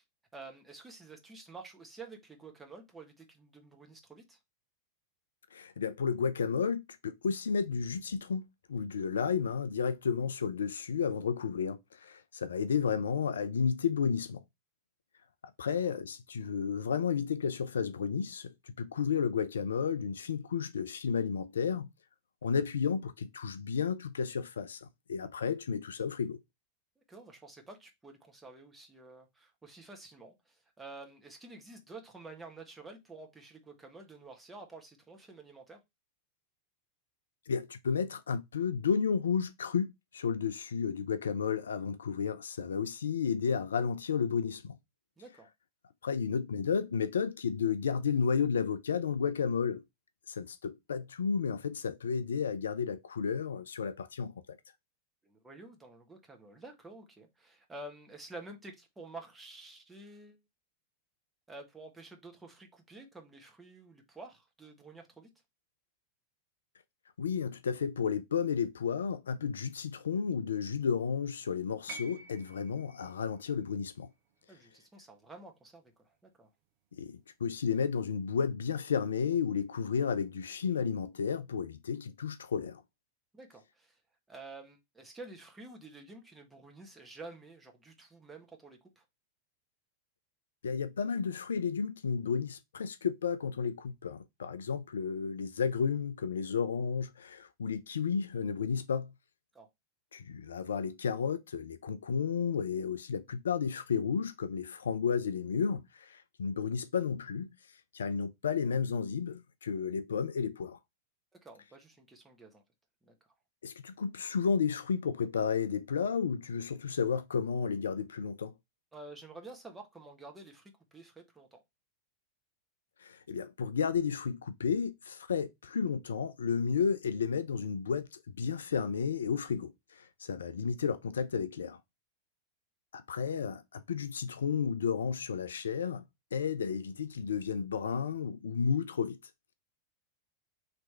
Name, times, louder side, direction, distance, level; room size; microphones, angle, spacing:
voice 1, 0.3-4.4 27.1-35.8 45.2-45.5 55.2-60.4 61.5-65.3 74.5-76.5 83.3-84.0 84.3-89.0 99.5-99.7 111.4-112.6 113.0-113.1 118.9-121.6, right 3 dB, 10° right, 1.2 m, -50 dB
voice 2, 5.5-14.4 15.6-21.9 22.4-26.4 37.5-44.8 46.0-49.8 50.3-54.3 67.2-74.1 76.9-82.8 90.6-99.1 100.1-107.5 107.9-110.8 113.6-118.5 123.0-131.8 132.9-139.2, left 6 dB, 70° left, 0.3 m, -32 dB
sound 1, 71.9-76.1 77.2-77.3, right 4 dB, 45° right, 0.6 m, -51 dB
3.3 x 3.1 x 4.2 m
figure-of-eight pair, 90°, 0 cm